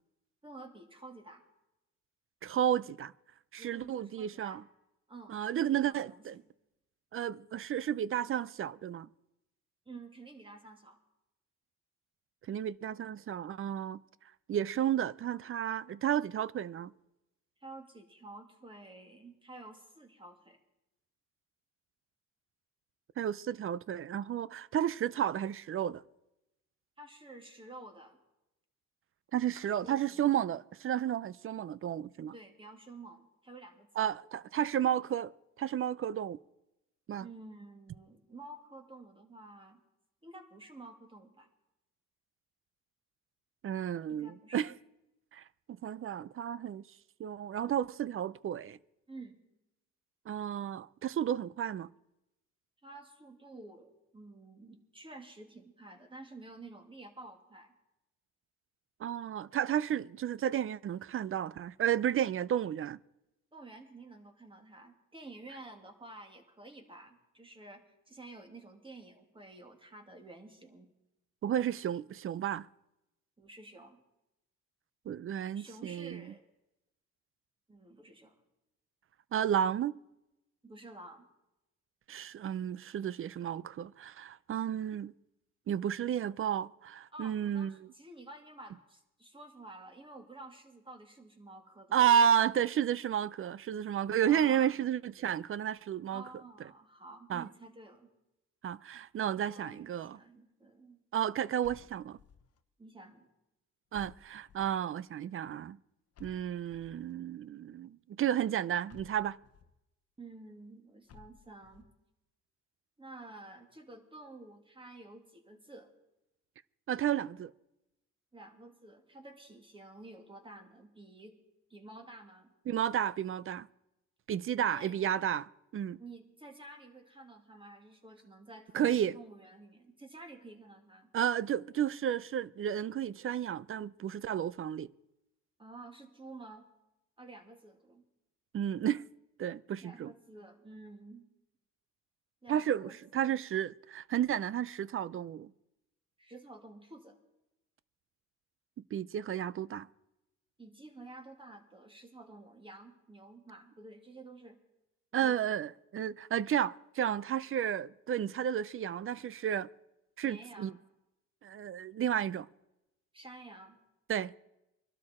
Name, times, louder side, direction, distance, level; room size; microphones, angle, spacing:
voice 1, 0.4-1.4 3.6-4.6 5.1-6.4 9.9-11.0 17.6-20.6 27.0-28.2 29.7-30.5 32.3-34.0 37.2-39.8 40.2-41.5 44.1-44.8 49.1-49.4 52.8-57.7 63.5-70.9 73.4-74.0 75.5-76.4 77.7-78.4 80.6-81.3 87.1-92.2 94.2-94.8 96.1-98.1 99.3-101.0 102.8-103.3 110.2-111.9 113.0-115.9 118.3-121.4 121.7-122.5 124.7-125.0 126.0-131.1 135.6-136.7 137.2-138.0 139.8-141.3 142.4-143.4 146.2-147.2 150.6-154.6 155.1-155.6 160.2-160.8 163.1-163.8, right 2 dB, 15° right, 2.3 m, -51 dB
voice 2, 2.4-3.1 3.5-4.6 5.3-6.4 7.1-9.1 12.5-14.0 14.5-16.9 23.2-26.0 29.3-32.3 34.0-35.3 35.6-36.4 37.1-37.2 43.6-44.7 45.3-45.4 45.8-46.8 47.2-48.8 50.3-51.9 59.0-63.0 71.4-72.7 75.1-76.2 79.3-80.0 82.1-85.1 85.7-87.7 91.9-96.2 97.3-97.5 98.6-100.2 101.1-102.2 103.9-105.8 106.2-109.4 116.9-117.5 122.7-123.7 124.3-126.0 128.7-129.2 131.1-134.9 138.5-139.0 139.4-140.1 142.5-145.5 148.9-149.9 155.1-159.7 160.2-160.7 161.4-162.5 164.1-164.3, right 10 dB, 45° right, 0.5 m, -32 dB
sound 1, 101.6-102.6 103.9-104.9 106.2-107.1 108.9-109.8 111.1-111.9, left 7 dB, 55° left, 1.0 m, -57 dB
22.5 x 12.5 x 4.3 m
cardioid pair, 90°, 30 cm